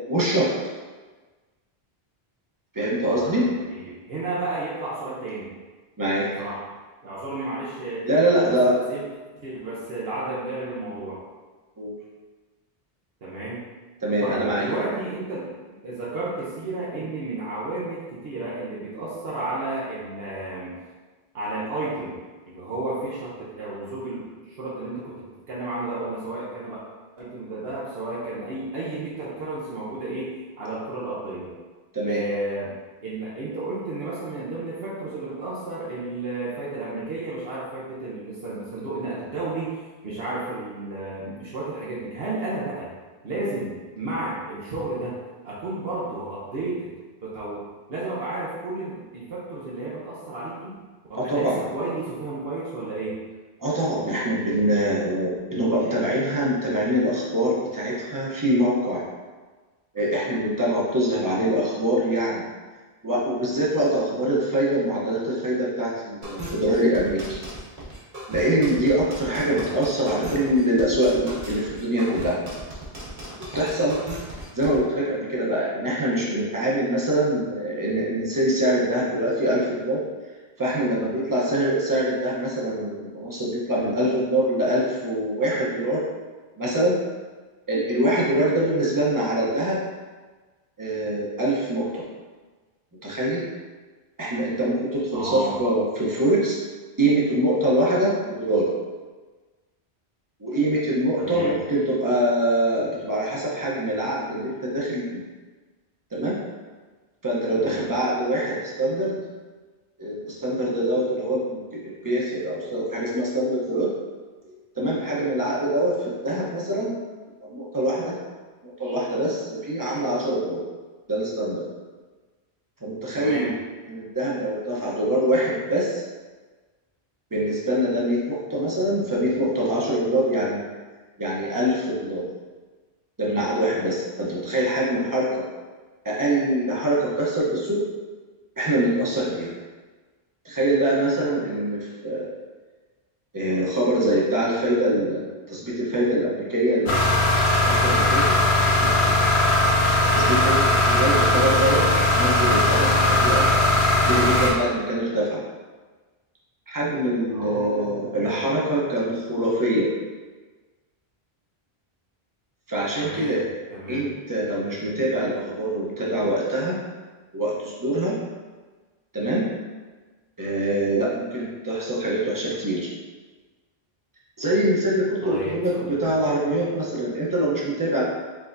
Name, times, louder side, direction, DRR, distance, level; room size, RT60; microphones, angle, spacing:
voice 1, 0.1-0.5 2.7-3.4 6.0-6.3 8.1-8.7 11.8-11.9 14.0-14.7 31.9-32.2 51.1-51.6 53.6-59.0 59.9-62.4 63.0-67.4 68.3-72.4 73.5-74.0 74.5-80.0 80.6-86.0 86.6-86.9 87.7-89.8 90.8-92.0 93.0-93.4 94.2-96.6 97.0-98.7 100.4-105.2 106.1-106.4 107.2-109.2 110.0-113.9 114.7-116.9 117.4-118.2 118.6-120.6 121.1-121.6 122.8-123.6 123.9-126.0 127.3-130.6 131.2-132.3 133.2-135.4 136.0-137.8 138.6-139.5 140.4-142.3 143.3-147.2 147.6-148.2 148.6-149.3 150.1-151.9 152.1-153.4 154.0-155.4 156.7-159.9 162.7-163.4 163.9-166.8 167.3-168.1 169.1-169.4 170.4-172.9 174.4-178.1, right 1 dB, 20° right, -5 dB, 0.8 m, -24 dB
voice 2, 3.0-5.5 6.4-6.6 7.0-8.1 8.5-9.0 9.4-11.2 13.2-13.7 14.2-15.5 15.8-20.7 21.3-22.2 22.5-25.2 25.5-26.8 27.2-31.5 32.0-32.8 33.0-42.9 43.2-45.2 45.4-46.9 47.2-47.6 47.9-50.7 51.1-53.2 69.3-69.7 95.1-95.6 101.2-101.6 107.5-107.9 123.1-123.5 157.3-158.2 162.9-164.0 175.2-176.1, right 2 dB, 70° right, -7 dB, 1.0 m, -32 dB
sound 1, 66.2-74.8, right 1 dB, 50° right, 1.2 m, -36 dB
sound 2, 146.9-154.5, left 1 dB, 90° left, 1.0 m, -19 dB
4.8 x 3.4 x 2.6 m, 1.3 s
omnidirectional pair, 1.1 m